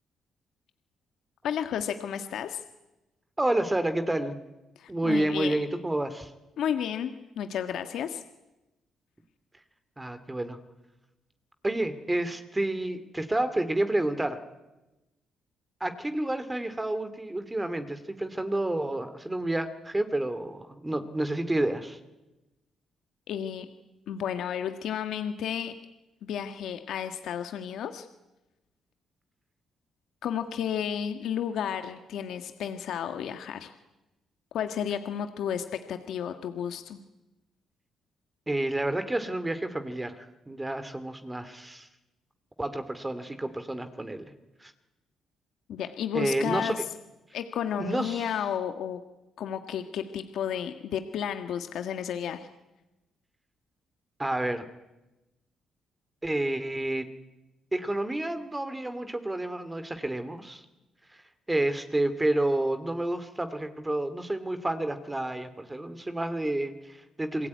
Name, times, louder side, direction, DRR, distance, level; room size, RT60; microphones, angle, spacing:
voice 1, 1.4-2.6 4.8-5.5 6.6-8.2 23.3-23.6 24.1-25.7 26.2-28.1 30.2-33.7 34.5-37.0 45.7-46.8 47.3-49.0 49.4-52.5, left 9 dB, 75° left, 8 dB, 1.6 m, -32 dB
voice 2, 3.4-4.4 4.9-6.3 10.0-10.6 11.6-14.4 15.8-22.0 38.5-41.9 42.6-44.2 44.6-44.7 46.1-46.7 47.8-48.3 54.2-54.6 56.2-57.1 57.7-60.6 61.1-61.2 61.5-67.5, right 1 dB, 15° right, 10 dB, 2.5 m, -29 dB
27.5 x 21.5 x 9.6 m, 1.0 s
cardioid pair, 90°, 0 cm